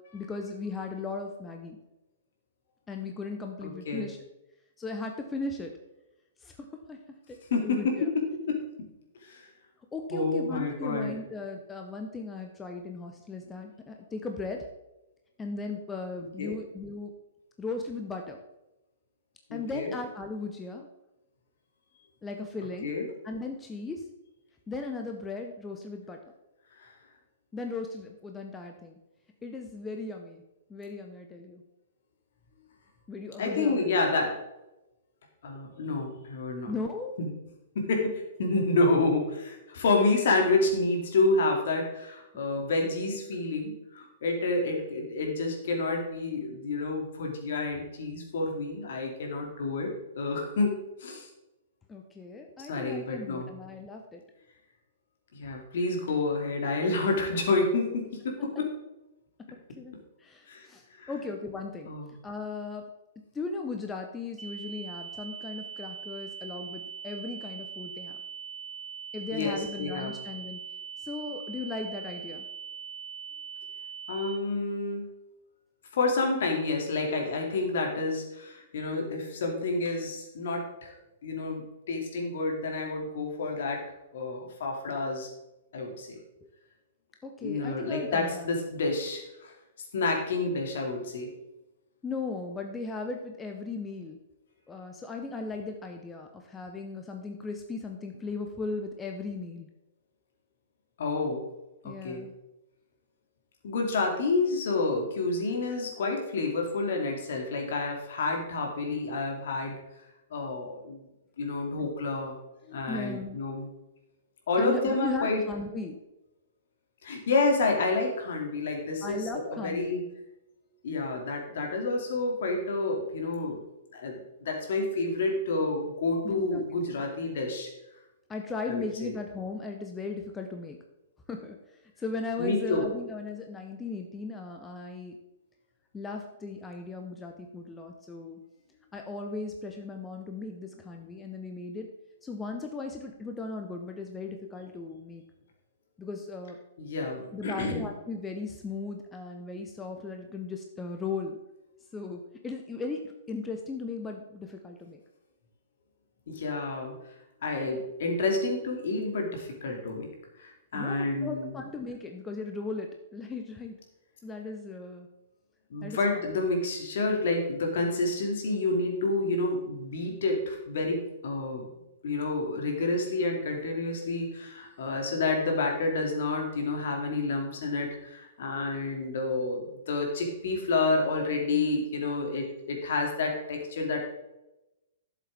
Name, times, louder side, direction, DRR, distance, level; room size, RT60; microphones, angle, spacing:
voice 1, 0.1-1.8 2.9-4.2 4.8-5.7 6.4-8.1 9.9-14.7 15.4-17.1 17.6-18.4 19.5-20.9 22.2-22.9 23.2-24.1 24.7-26.2 27.5-29.0 29.4-30.4 30.7-31.6 33.1-34.2 36.7-37.2 51.9-54.2 58.4-58.6 59.4-59.5 59.8-59.9 60.2-61.9 62.2-62.9 63.3-68.2 69.1-70.6 71.0-72.5 86.4-86.5 87.2-88.5 92.0-94.2 94.7-99.7 101.8-102.3 107.4-107.5 112.9-113.4 114.6-116.0 119.0-119.9 126.2-127.0 128.3-130.8 131.3-135.2 135.9-138.4 138.9-141.9 142.2-145.2 146.0-146.6 147.3-151.4 151.9-155.0 160.7-163.8 164.2-165.1 165.8-166.2, left 3 dB, 15° left, 3 dB, 1.0 m, -37 dB
voice 2, 3.6-4.0 7.5-8.6 9.3-9.5 10.1-11.1 16.4-16.5 19.5-19.9 22.8-23.1 26.8-26.9 33.4-34.4 35.4-36.7 37.2-37.3 37.7-50.7 51.0-51.3 52.7-53.5 55.3-58.7 60.5-60.7 61.0-61.1 61.9-62.1 69.3-70.1 74.1-75.0 75.9-80.9 81.2-83.8 84.1-85.3 85.7-86.2 87.4-89.5 89.9-91.3 101.0-101.4 101.8-102.3 103.6-109.8 110.3-111.0 111.4-112.4 112.6-113.7 114.5-115.4 117.0-120.0 120.8-123.6 123.9-127.7 128.7-129.1 132.4-132.9 146.8-147.8 156.3-157.0 157.4-160.1 160.4-161.6 165.7-171.7 172.0-184.0, left 3 dB, 60° left, 1 dB, 2.6 m, -29 dB
sound 1, 64.4-74.4, right 7 dB, 10° right, 1.4 m, -41 dB
12.0 x 7.5 x 3.6 m, 0.95 s
figure-of-eight pair, 110°, 0 cm